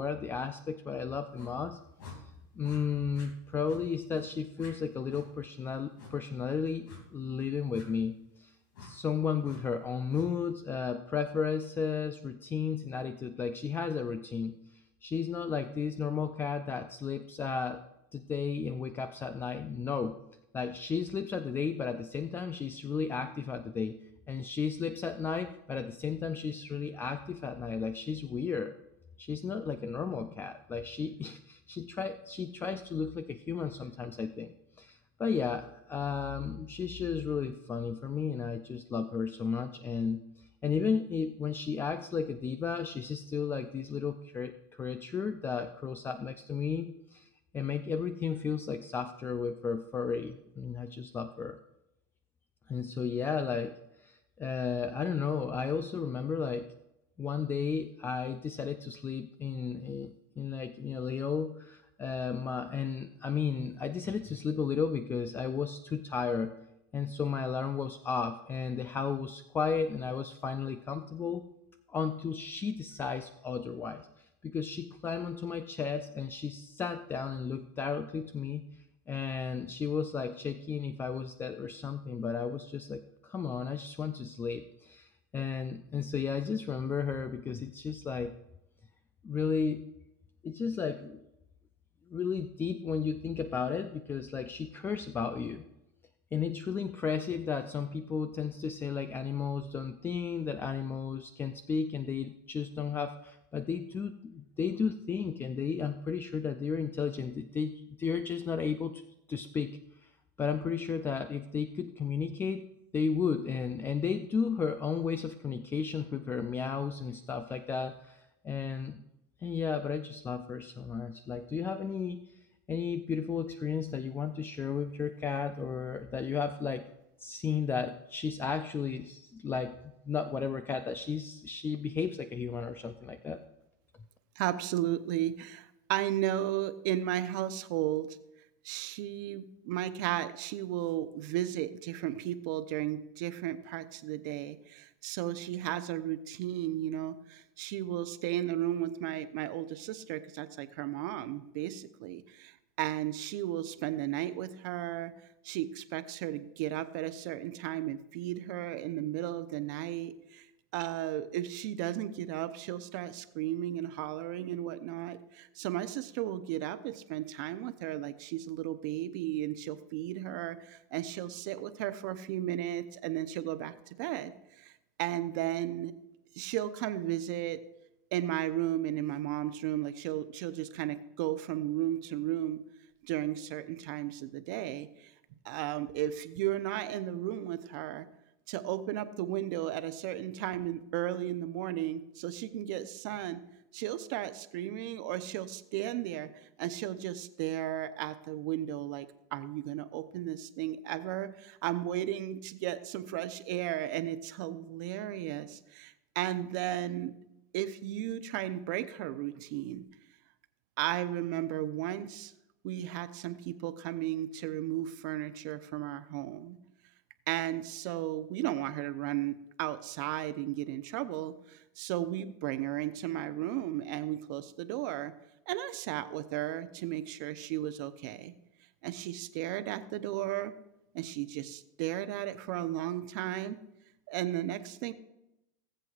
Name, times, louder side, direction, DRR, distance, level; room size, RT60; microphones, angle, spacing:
voice 1, 0.0-1.8 2.1-8.5 8.8-17.8 18.1-20.1 20.5-24.0 24.3-28.7 29.2-47.3 47.5-51.6 52.7-56.7 57.2-66.5 66.9-71.5 71.9-78.6 79.1-88.3 89.2-89.8 90.4-91.2 92.1-95.6 96.3-109.0 109.3-110.1 110.4-112.7 112.9-119.0 119.4-122.3 122.7-126.9 127.2-133.4, left 6 dB, 20° left, 10 dB, 0.4 m, -34 dB
sound 1, 1.3-1.5 2.0-2.2 2.6-2.8 3.1-3.3 3.6-3.8 4.1-4.3 4.6-4.7 5.1-5.3 6.0-6.1 6.9-7.0 7.7-7.9 8.7-8.9 9.4-9.6 10.1-10.3, left 4 dB, 85° left, 2.7 m, -48 dB
voice 2, 134.4-138.2 138.6-155.1 155.4-160.4 160.7-174.7 175.0-175.9 176.4-177.6 178.1-182.6 183.0-185.1 185.4-188.1 188.5-193.4 193.7-196.3 196.6-207.1 207.5-209.8 210.8-212.3 212.6-216.6 217.3-225.1 225.5-228.3 228.8-230.5 230.9-233.6 234.1-234.9, right 13 dB, 65° right, 12 dB, 0.7 m, -34 dB
19.5 x 7.8 x 2.5 m, 0.88 s
supercardioid pair, 125°, 11 cm